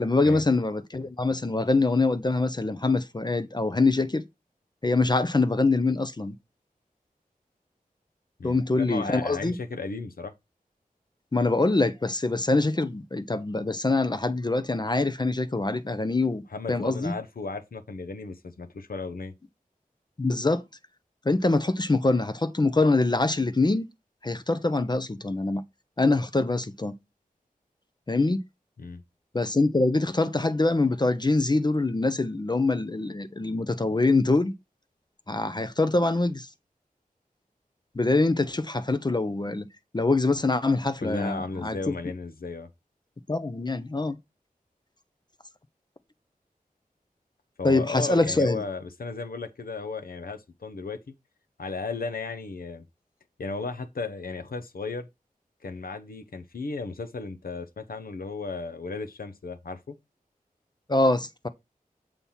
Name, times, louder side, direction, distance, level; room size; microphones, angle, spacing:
voice 1, 0.0-4.2 4.8-6.3 8.4-9.6 11.3-16.4 16.7-17.1 20.2-20.6 21.3-23.9 24.2-25.6 26.0-26.9 28.1-28.4 29.3-34.5 35.3-36.5 37.9-39.7 39.9-41.9 43.3-44.2 47.6-48.6 60.9-61.5, left 2 dB, 30° left, 0.5 m, -24 dB
voice 2, 8.4-10.3 16.5-19.3 28.8-29.0 41.0-42.7 47.6-51.0 51.6-52.9 53.4-55.1 55.6-60.0, left 4 dB, 80° left, 0.7 m, -35 dB
6.9 x 2.9 x 5.5 m
wide cardioid pair, 65°, 15 cm